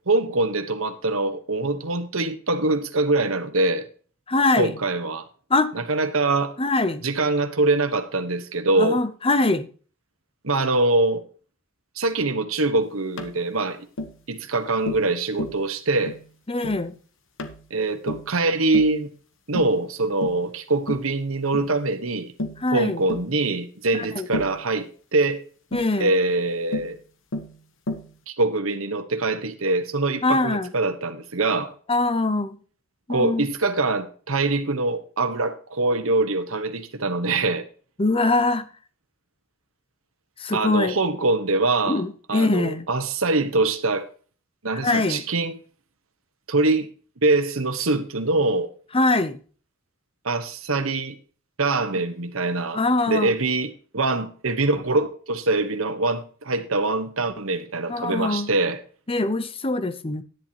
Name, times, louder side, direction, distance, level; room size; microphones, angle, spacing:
voice 1, 0.1-3.9 4.5-5.2 5.7-6.5 7.0-9.0 10.4-11.2 12.0-13.9 14.3-16.2 17.7-19.1 19.5-22.3 22.7-25.4 26.0-27.0 28.3-31.7 33.1-37.6 40.5-42.0 42.3-44.1 44.6-45.6 46.5-46.9 47.2-48.7 50.2-51.2 51.6-52.8 53.1-58.8, right 2 dB, 85° right, 1.3 m, -23 dB
voice 2, 4.3-4.8 5.5-5.7 6.6-7.0 8.8-9.7 16.5-16.9 22.6-23.0 24.0-24.3 25.7-26.1 30.2-30.7 31.9-32.6 33.1-33.5 38.0-38.7 40.4-41.0 41.9-42.9 44.7-45.2 48.9-49.4 52.7-53.3 57.9-58.5 59.1-60.2, left 2 dB, 30° left, 0.9 m, -23 dB
Tap, 13.2-13.4 14.0-14.2 14.9-15.1 15.4-15.6 16.1-16.3 16.6-16.9 17.4-17.6 18.1-18.3 18.7-19.0 19.5-19.8 20.2-20.5 20.9-21.1 21.5-21.7 22.4-22.6 23.1-23.3 24.3-24.6 25.7-25.9 26.7-27.0 27.3-27.6 27.9-28.1, left 1 dB, 65° left, 1.4 m, -31 dB
10.5 x 10.5 x 3.0 m
head